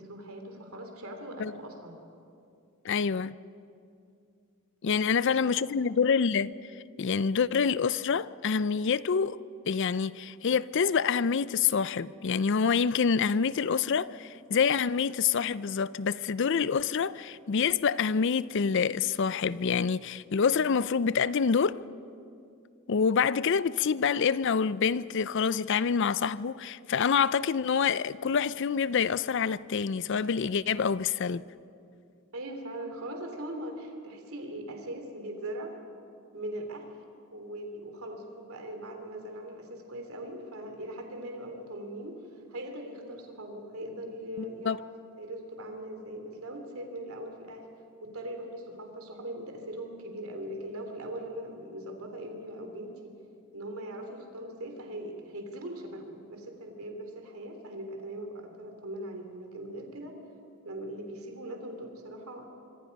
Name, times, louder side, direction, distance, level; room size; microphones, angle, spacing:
voice 1, 0.0-1.9 5.0-5.7 32.3-35.7 36.3-36.9 37.3-44.8 45.2-47.6 48.0-53.1 53.5-60.2 60.6-62.5, right 1 dB, 75° right, 3.1 m, -40 dB
voice 2, 2.8-3.3 4.8-6.5 7.0-9.4 9.7-21.7 22.9-31.5 44.7-44.8, left 6 dB, 55° left, 0.4 m, -26 dB
25.5 x 24.5 x 5.3 m
head